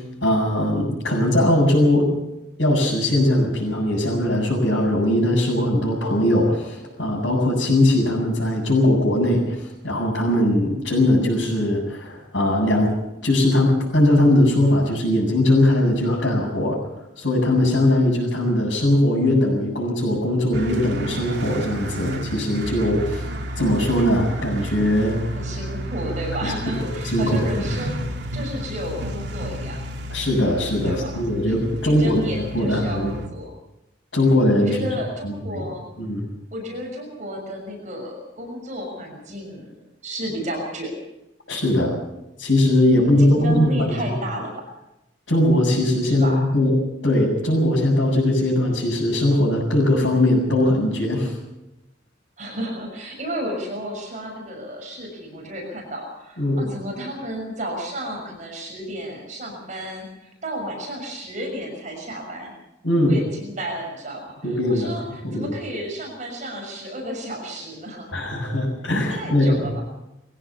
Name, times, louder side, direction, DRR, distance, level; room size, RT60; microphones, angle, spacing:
voice 1, 0.0-2.1 2.6-13.0 13.2-16.8 17.2-23.2 23.6-25.4 27.0-27.4 30.1-32.2 32.5-33.1 34.1-34.8 35.2-35.6 36.0-36.2 41.5-41.9 42.4-44.1 45.3-46.7 47.0-51.3 56.4-56.6 62.8-63.1 64.4-64.9 65.2-65.5 68.1-69.7, left 1 dB, 80° left, -7 dB, 6.7 m, -20 dB
sound 1, 20.5-33.3, equal, 65° right, 2.3 m, -31 dB
voice 2, 25.3-28.1 28.3-29.8 30.8-31.1 31.4-31.6 31.8-33.5 34.6-35.9 36.5-39.7 40.0-40.9 43.0-44.5 46.0-46.4 52.4-62.5 63.0-68.1 69.1-69.8, equal, 40° right, 1 dB, 6.4 m, -32 dB
22.5 x 16.5 x 7.0 m, 0.91 s
head